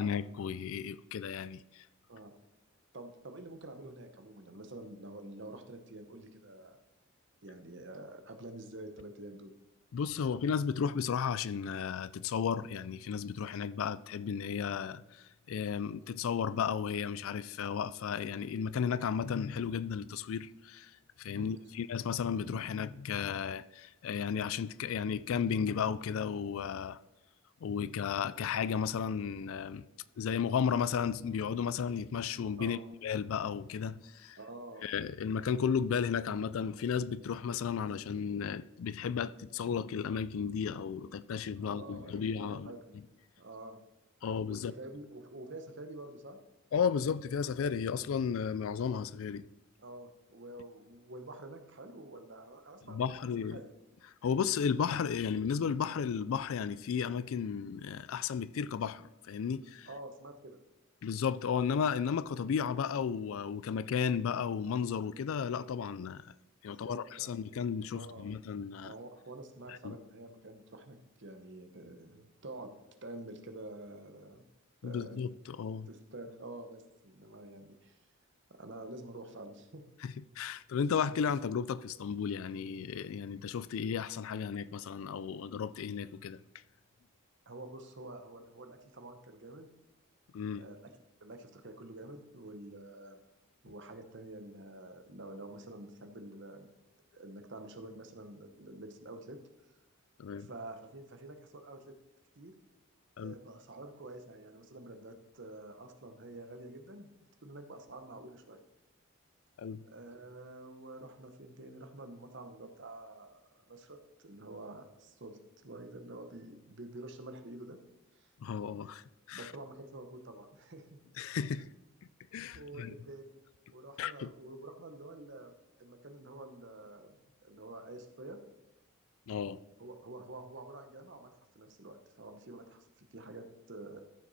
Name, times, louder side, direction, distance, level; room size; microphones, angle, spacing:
voice 1, 0.0-1.9 9.9-20.9 21.2-27.0 27.6-29.9 30.2-34.4 34.8-42.7 44.2-44.7 46.7-49.4 52.9-53.6 54.2-59.9 61.0-66.3 66.6-68.9 69.7-70.0 74.8-75.9 80.0-86.4 90.3-90.6 100.2-100.5 103.2-103.4 109.6-109.8 118.4-119.0 119.3-119.5 121.2-121.7 122.3-122.9 124.0-124.3 129.3-129.6, left 7 dB, 65° left, 0.3 m, -34 dB
voice 2, 2.9-6.8 7.4-9.5 21.3-21.6 32.6-32.8 34.4-34.9 41.6-43.0 43.4-43.8 44.5-46.4 49.8-53.1 53.5-53.7 59.9-60.6 66.7-67.4 67.9-68.3 68.8-72.7 73.0-74.5 74.8-75.2 75.9-78.0 78.5-79.8 87.5-89.7 90.5-90.9 91.2-93.2 93.6-96.7 97.1-99.4 100.4-101.9 102.3-102.5 103.2-107.1 107.4-108.6 109.8-117.8 118.1-118.3 119.3-121.0 122.5-123.4 123.7-128.4 129.8-134.0, right 2 dB, 55° right, 1.0 m, -48 dB
13.5 x 6.0 x 4.1 m
head